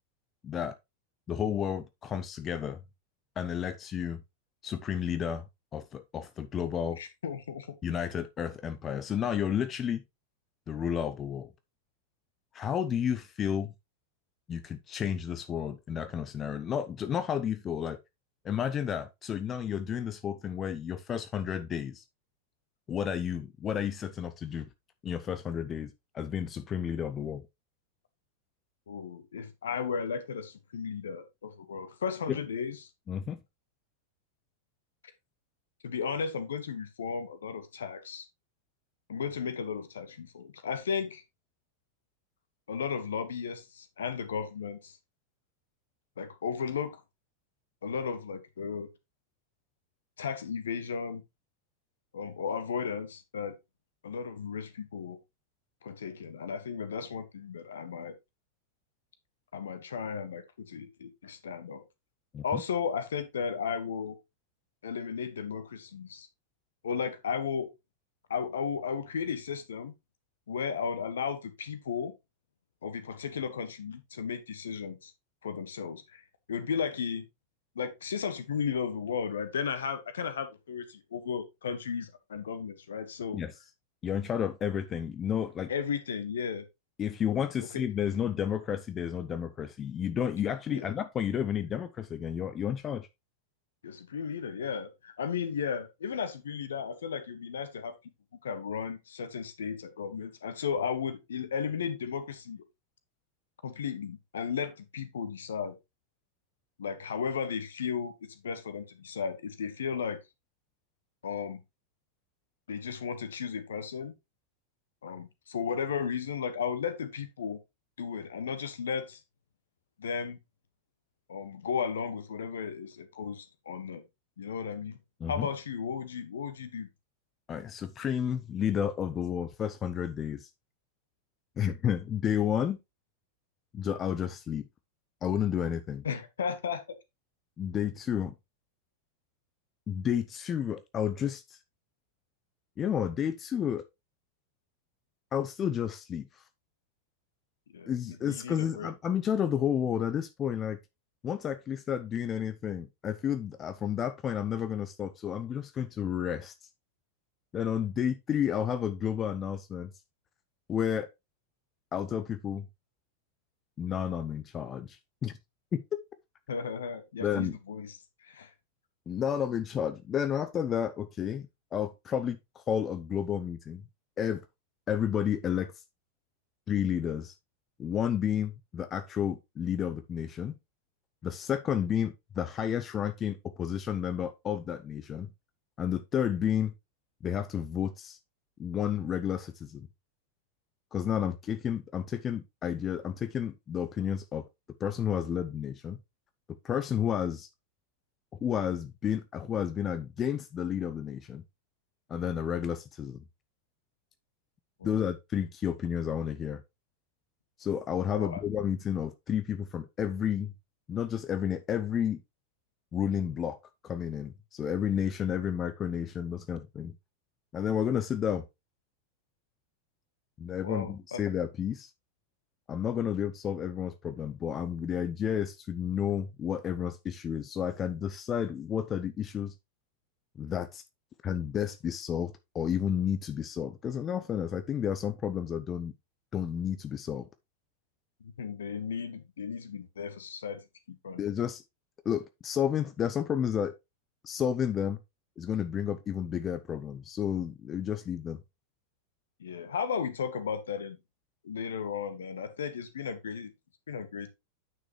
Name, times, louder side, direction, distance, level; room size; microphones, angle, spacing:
voice 1, 0.4-0.8 1.3-2.8 3.4-4.2 4.6-5.4 5.7-7.0 7.8-10.0 10.7-11.5 12.5-13.7 14.5-18.0 18.4-22.0 22.9-24.7 25.0-27.4 32.3-32.4 33.1-33.4 62.3-62.6 83.3-83.5 84.0-85.7 87.0-93.1 125.2-125.5 127.5-130.5 131.6-132.8 133.7-134.7 135.2-136.0 137.6-138.3 139.9-141.6 142.8-143.9 145.3-146.4 147.9-150.8 151.2-156.5 157.5-159.9 160.7-161.1 161.9-162.7 163.8-165.4 165.7-165.8 167.2-167.6 169.1-173.8 174.2-174.4 174.9-175.7 176.7-177.3 177.8-180.6 181.2-185.3 185.8-186.7 187.2-188.2 188.6-189.9 190.9-194.5 194.8-196.0 196.6-197.5 198.4-201.4 202.1-203.2 204.8-206.6 207.6-210.5 210.9-212.2 212.9-213.6 213.8-216.9 217.5-218.5 220.4-221.9 222.7-229.5 230.4-230.8 231.2-235.9 236.3-237.3 241.2-241.6 242.0-243.7 244.2-245.0 245.4-248.4, left 9 dB, 25° left, 0.6 m, -31 dB
voice 2, 7.0-7.8 28.9-32.8 35.8-38.3 39.1-41.2 42.7-45.0 46.2-47.0 47.8-48.9 50.2-51.2 52.1-53.5 54.0-55.2 55.8-58.1 59.5-61.8 62.4-64.2 64.8-66.3 66.8-67.7 68.3-69.9 70.5-72.1 72.8-75.1 75.4-77.2 77.7-83.4 85.7-86.7 87.7-87.8 90.7-90.9 93.8-97.9 98.4-102.6 103.6-105.8 106.8-110.2 111.2-111.6 112.7-114.1 115.0-117.6 118.0-119.2 120.0-120.4 121.3-124.0 124.4-125.0 125.3-126.9 136.0-137.0 147.7-148.9 166.5-168.5 204.8-205.1 208.1-208.4 220.6-221.2 238.2-241.3 249.4-251.0 251.4-253.5 253.9-254.3, left 6 dB, 65° left, 1.3 m, -35 dB
9.4 x 6.1 x 3.1 m
figure-of-eight pair, 90°, 0 cm